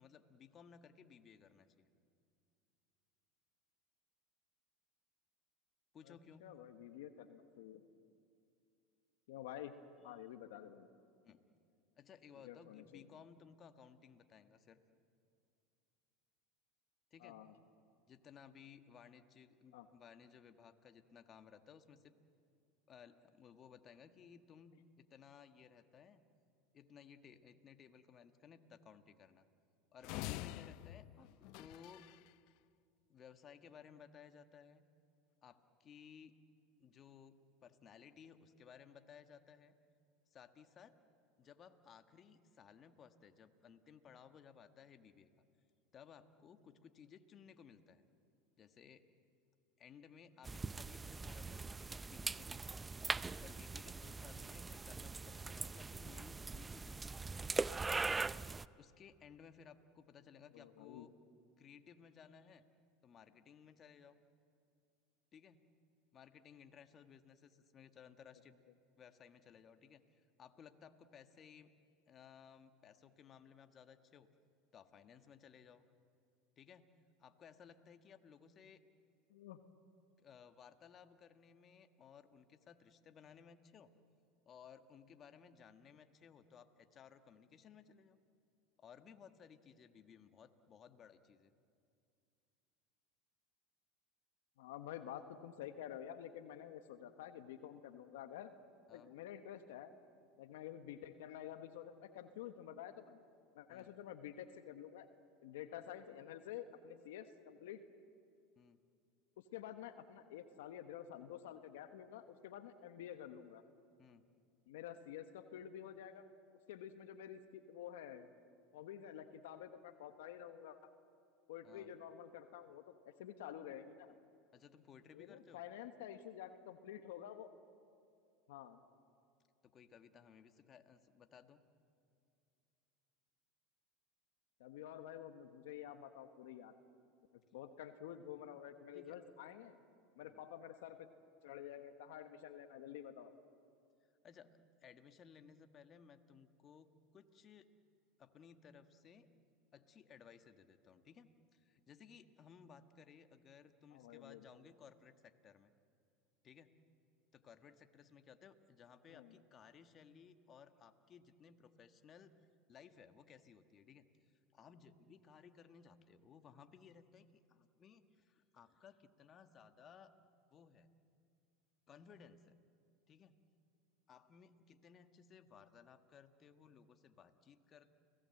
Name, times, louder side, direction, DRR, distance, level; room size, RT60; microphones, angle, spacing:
voice 1, 0.0-1.9 5.9-6.4 11.2-11.4 12.0-14.8 17.1-17.4 18.1-22.1 22.9-26.2 26.7-29.4 29.9-32.1 33.1-34.8 35.4-36.4 36.8-39.7 40.3-41.0 41.4-45.3 45.9-48.0 48.6-49.0 49.8-52.9 53.4-57.2 58.7-61.1 61.6-62.6 63.0-64.2 65.3-65.6 66.1-68.6 69.0-71.7 72.1-74.3 74.7-75.9 76.6-76.9 77.2-78.8 80.2-83.9 84.4-88.2 88.8-91.5 98.9-99.1 103.7-103.9 108.5-108.8 114.0-114.3 121.6-121.9 124.5-125.6 129.6-131.6 138.9-139.2 140.2-140.4 144.2-147.7 148.2-149.3 149.7-155.7 156.4-156.7 157.3-162.4 162.7-170.1 170.5-170.9 171.9-172.6 173.1-173.4 174.1-177.9, left 7 dB, 40° left, 8 dB, 1.5 m, -60 dB
voice 2, 6.1-7.8 9.3-9.7 10.0-10.9 12.4-13.1 17.2-17.5 19.7-19.9 60.5-61.1 79.3-79.6 94.6-98.5 98.9-99.9 100.4-103.2 103.5-105.1 105.4-107.8 109.4-113.6 114.7-116.3 116.7-118.3 118.7-120.9 121.5-124.1 125.1-127.5 128.5-128.8 134.6-136.8 137.5-139.8 140.2-141.1 141.4-143.3 153.9-154.4 159.1-159.3, left 10 dB, 80° left, 9 dB, 1.2 m, -50 dB
sound 1, 30.0-32.3, left 17 dB, 65° left, 0.5 m, -46 dB
sound 2, 50.4-58.7, right 4 dB, 20° right, 0.5 m, -41 dB
29.5 x 18.0 x 7.8 m, 2.4 s
hypercardioid pair, 95°, 0 cm